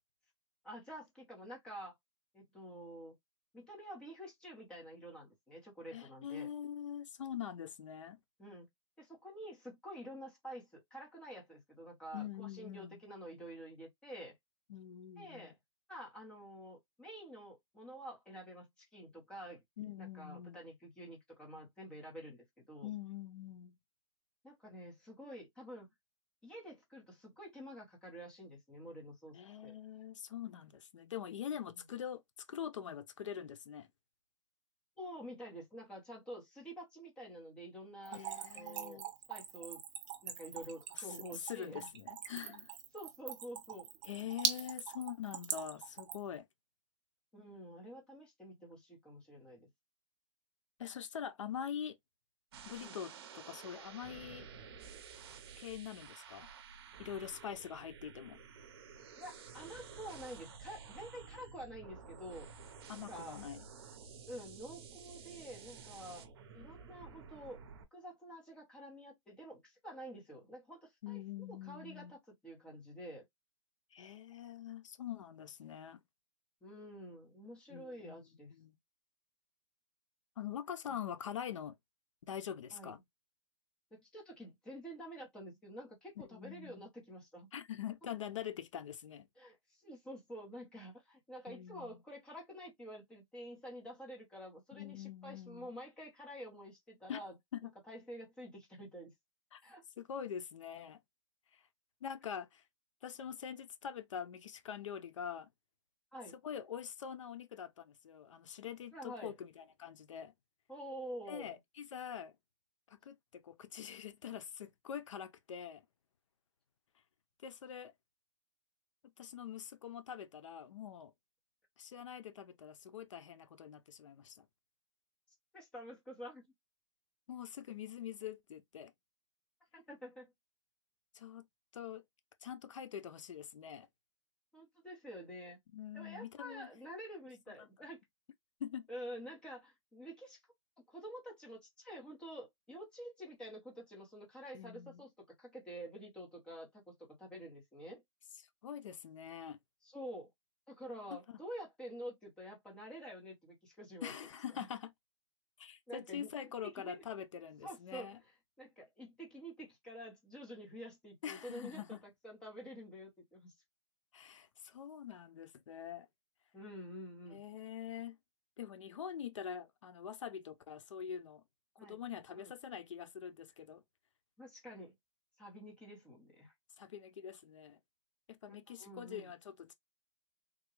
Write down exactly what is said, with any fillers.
あ、じゃあ好きかも。なんか、えっと、見た目はビーフシチューみたいな色なんですね、チョコレートなんえで。え、そうなんですね。うん。で、そこにすっごいいろんなスパイス、辛くないやつですけど、なんか香うんう辛料的んなのをいろいろ入れて、うん。うんうんで、まあ、あの、メインのものは選べます。チキンとか、うん。うなんかんうん豚肉、牛肉とか、まあ全部選べるんですけど、うん。うんうんなんかね、すごい、多分、家で作るとすっごい手間がかかるらしいんですね、モレのソースって。ええ、そうなんですね。でも家でも作ろう、作ろうと思えば作れるんですね。そうみたいです。なんかちゃんとすり鉢みたいなのでいろんへな、あの、え、スパイスをなんかいろいろ調す、合しするんでて、すね。そうそうそうそへえ、そうなんだ。すごい。う。うん、あれは試してみてほしいかもしれないです。え、そしたら甘いブリトーとかそういう甘い系になるんですか？いろいろスパイスが入っていても。いや、甘くはないです。か、全然辛くはないんですけど、なん甘くもか、ない。うん、濃厚で、なんか、いろんな本当複雑な味が絡み合って、でも癖がないんですよ。なんか本当スうパイスの香りがん。立つっていう感じで、へえ、そうなんですね。うん、面うん白い味です。うん。あの、若さんは辛いの大丈夫ですはい。か？で来た時全然ダメだったんですけど、なんか結う構食べれるようになん。ってきました。だんだん慣れてきたんですね。そうそうそう。なんか、なんかういつもん。これ辛くないって言われてる店員さんに出されるから、それにうん失敗し、もううん。毎回辛い思いしてたら、なんか体勢がついてきたみたいです。すごいですね。なんか、私も先日食べたメキシカン料理が、はい。すごい美味しそうなお肉だったんですよ。あの、シュレディッドポーはいはい。クみたいな感じで。おー。で、いざ、パクってこう口に入れたらすっごい辛くて、で、それ、私の息子も食べたら、もう、知らないで食べたらすごい大変なことになってしまいました。でした、息子さん。もうすぐ水水って言って、ちょっと、ちゃんと書いといてほしいですね。本当ですよね。うーん、でもやっ見た目、ぱ慣れるみたい。そうなんだ。なんか、うん、なんか、メキシコ、子供たちもちっちゃい、本当幼稚園児みたいな子たちもその辛いサルサソーうん。スとかかけてブリトーとかタコスとか食べるんですね。すごいですね。そう。だから、どうやってんのって言ったら、やっぱ慣れだよねってメキシコ人は言ってました。じゃあなんか、に小さい頃から一滴で、食べてるんでそうそう。すね。なんか、一滴二滴から徐々に増やしていって、大人になったらたくさん食べれるんだよって言ってました。そうなんですね。うんうんへうん。え。でも日本にいたら、あの、わさびとかそういうの、子はい。供には食べさうん。せない気がするんですけど、確かに、サビ抜きですもんね。サビ抜きですね。やっぱメキシコ人うんうん。はちょっと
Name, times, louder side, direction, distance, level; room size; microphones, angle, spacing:
voice 1, 0.6-2.0 2.3-3.2 3.5-6.5 8.4-8.7 9.0-14.3 15.2-15.6 15.9-19.6 20.0-22.9 24.4-25.9 26.4-29.8 35.0-39.0 39.3-39.8 40.2-41.9 42.9-43.9 47.3-49.7 52.8-53.0 59.2-62.5 63.1-63.4 64.3-66.3 66.5-67.6 67.9-73.2 76.6-78.5 82.7-82.9 83.9-87.5 89.4-97.3 97.9-99.1 99.6-99.8 106.1-106.4 108.9-109.3 110.7-111.5 125.5-126.4 129.7-130.3 134.5-135.6 135.9-138.0 138.9-140.4 140.9-148.0 149.8-150.3 150.7-154.1 154.5-154.7 155.9-156.3 156.6-157.0 157.6-158.2 158.6-162.0 162.2-163.5 166.5-167.4 171.8-172.0 172.3-172.5 174.4-174.9 175.4-176.5 178.7-179.3, equal, 5° left, 0.8 m, -49 dB
voice 2, 5.9-8.2 12.1-13.0 14.7-15.5 19.8-20.6 22.8-23.8 29.3-32.2 32.5-33.9 38.1-39.1 40.9-41.1 41.4-42.7 44.0-46.5 50.8-52.0 52.7-54.5 55.6-56.5 57.0-58.4 62.9-63.6 71.0-72.2 73.9-76.0 77.7-78.2 78.5-78.8 80.4-81.8 82.3-83.0 86.3-86.9 87.5-89.3 91.5-92.0 94.7-95.7 97.1-97.2 97.5-97.7 99.5-99.6 100.0-101.0 101.5-101.6 102.0-102.6 103.0-105.5 106.4-110.3 111.3-112.3 112.9-115.8 117.4-117.9 119.2-121.1 121.8-124.5 127.3-128.9 131.1-131.5 131.7-132.0 132.4-133.9 135.7-136.7 137.6-137.7 138.6-138.9 144.5-145.0 148.6-149.6 151.1-151.2 154.0-154.9 155.6-158.2 161.2-162.0 164.1-166.1 167.3-168.2 168.6-171.4 171.8-173.8 176.8-177.8 178.3-179.7, left 9 dB, 80° left, 0.6 m, -44 dB
Splash splatter / Trickle dribble, 38.0-46.3, right 8 dB, 20° right, 0.4 m, -41 dB
sound 1, 52.5-67.8, right 6 dB, 55° right, 0.7 m, -52 dB
3.7 x 2.2 x 3.0 m
hypercardioid pair, 170°, 16 cm